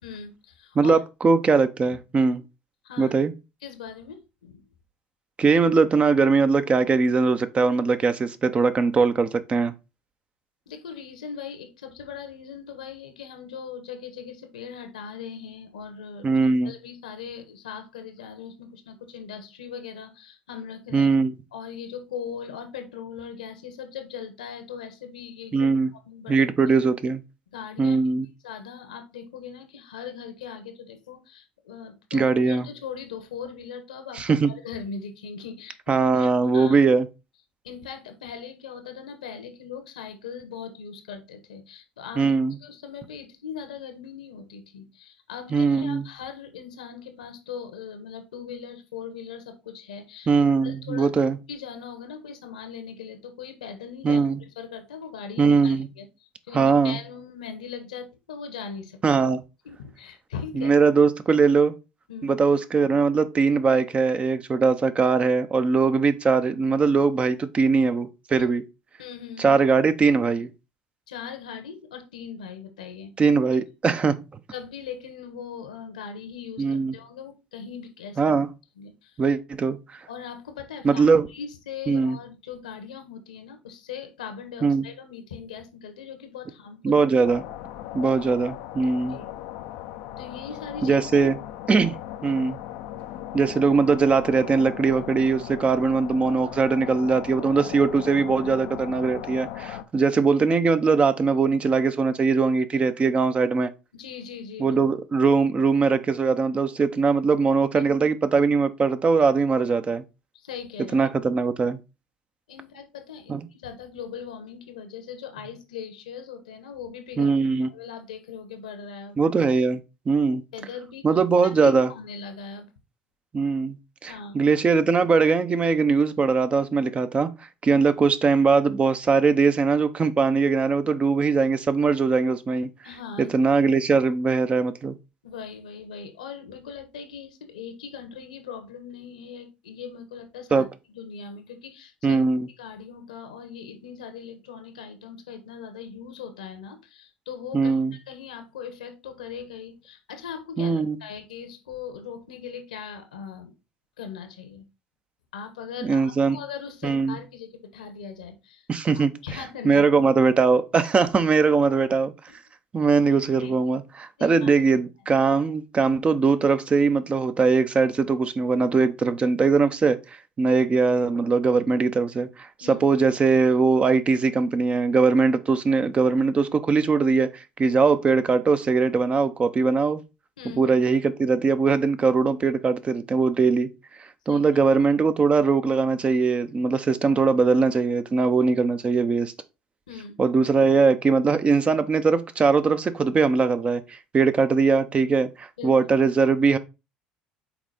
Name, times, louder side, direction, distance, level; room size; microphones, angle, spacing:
voice 1, 0.0-1.0 2.8-3.1 3.6-4.6 10.7-16.3 16.6-21.1 21.5-25.7 26.1-26.4 27.5-28.0 28.4-36.8 37.6-42.3 42.6-50.3 50.6-59.0 59.6-60.7 62.1-62.4 68.4-68.5 69.0-69.6 71.1-73.1 74.0-74.2 74.5-78.2 78.8-79.2 80.1-87.0 88.0-88.1 89.1-89.3 90.2-91.3 103.9-104.8 107.7-108.1 110.3-111.1 112.5-117.3 117.7-119.2 120.5-121.1 121.4-122.7 124.1-124.4 127.7-127.8 132.8-133.3 135.2-140.7 140.9-142.2 142.6-147.8 148.1-153.5 154.0-154.6 155.3-158.7 159.0-159.8 163.4-163.5 164.2-164.5 172.6-172.8 180.4-180.7 184.3-184.4 189.9-190.1 195.6-195.7, left 7 dB, 85° left, 1.3 m, -39 dB
voice 2, 1.2-2.4 3.0-3.3 5.4-9.7 16.2-16.7 20.9-21.3 25.5-25.9 26.3-27.2 27.8-28.3 32.1-32.7 34.1-34.5 35.9-37.1 42.2-42.6 45.5-46.0 50.3-51.4 54.0-54.4 55.4-55.9 56.5-57.0 59.0-59.4 60.5-61.8 62.2-68.6 69.4-70.5 73.2-74.1 76.6-76.9 78.2-78.5 79.2-79.8 80.8-81.3 81.9-82.2 84.6-84.8 86.8-87.4 87.9-89.2 90.8-91.3 91.7-92.0 92.2-92.6 93.3-103.7 104.6-110.0 110.9-111.8 113.3-113.4 117.2-117.7 119.2-119.8 120.1-120.4 121.0-121.9 123.3-123.8 124.0-127.3 127.6-132.7 133.2-135.0 140.5-140.6 142.0-142.5 147.5-148.0 150.6-151.0 155.8-156.4 156.8-157.2 158.7-159.2 159.6-162.1 162.7-170.0 170.4-180.0 180.6-183.7 184.3-189.3 190.2-196.6, right 4 dB, 30° right, 0.8 m, -21 dB
sound 1, 87.2-99.8, left 12 dB, 65° left, 0.6 m, -38 dB
5.9 x 4.4 x 4.1 m
hypercardioid pair, 70°, 4 cm